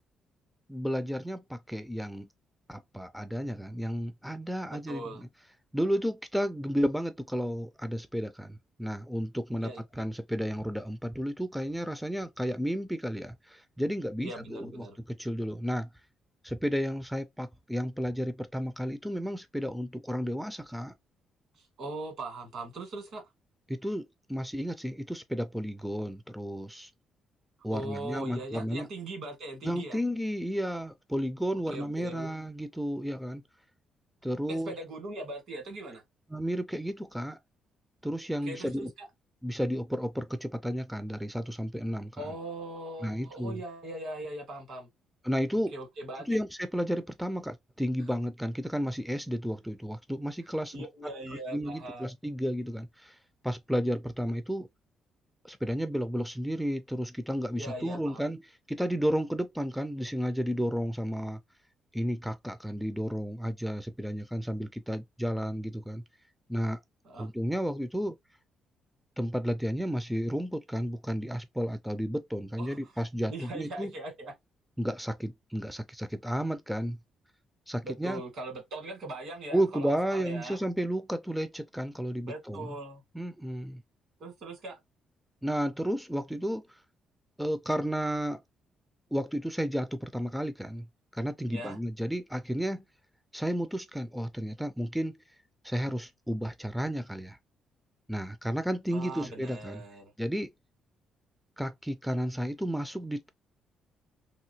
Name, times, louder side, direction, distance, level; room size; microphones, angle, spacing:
voice 1, 0.7-2.3 2.7-5.3 5.7-15.9 16.4-20.9 23.7-26.9 27.6-28.9 29.6-33.4 34.2-34.7 36.3-37.4 38.0-38.9 39.4-42.2 43.0-43.6 45.2-45.7 46.3-50.7 51.3-53.2 53.4-54.7 55.4-61.4 61.9-66.0 66.5-66.8 67.2-68.2 69.2-73.9 74.8-77.0 77.7-78.2 79.5-82.7 83.1-83.8 85.4-86.8 87.4-88.4 89.1-90.9 91.1-92.8 93.3-95.2 95.6-97.4 98.1-99.8 100.2-100.5 101.6-103.3, equal, ahead, 0.4 m, -32 dB
voice 2, 4.7-5.2 9.6-9.8 14.2-15.0 21.6-23.2 27.7-30.0 31.7-32.3 34.5-36.0 38.4-39.1 42.2-44.9 45.7-46.4 50.7-52.1 57.6-58.2 67.0-67.3 72.6-72.8 73.3-74.3 77.8-80.6 82.2-83.0 84.2-84.8 91.5-91.8 98.9-100.1, right 2 dB, 75° right, 1.7 m, -40 dB
2.8 x 2.8 x 2.7 m
cardioid pair, 90°, 0 cm